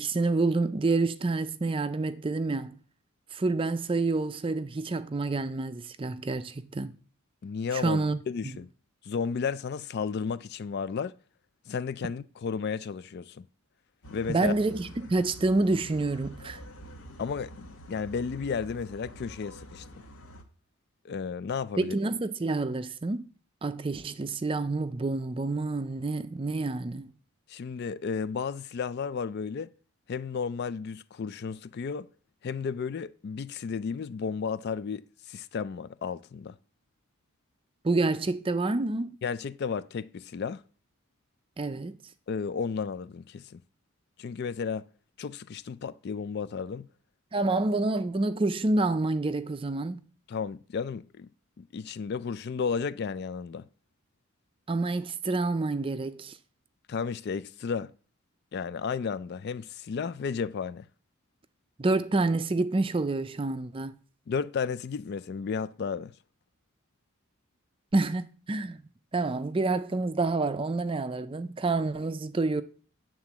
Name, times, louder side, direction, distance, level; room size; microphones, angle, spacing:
voice 1, 0.0-2.8 3.3-6.9 7.7-8.2 8.4-8.5 14.3-16.6 21.8-23.3 23.6-27.1 37.8-39.1 41.6-42.0 47.3-50.0 54.7-56.4 61.8-63.9 67.9-68.8 69.1-72.6, right 3 dB, 25° right, 0.4 m, -28 dB
voice 2, 7.4-8.7 9.0-11.1 11.7-13.5 14.1-14.5 17.2-19.9 21.0-22.0 27.5-29.7 30.1-32.1 32.4-36.6 39.2-40.6 42.3-43.6 44.2-44.8 45.2-46.9 50.3-51.3 51.6-53.7 56.9-57.9 58.5-60.9 64.3-66.1, left 6 dB, 50° left, 0.3 m, -33 dB
sound 1, 14.0-20.4, equal, 65° left, 1.1 m, -47 dB
9.2 x 3.8 x 7.1 m
head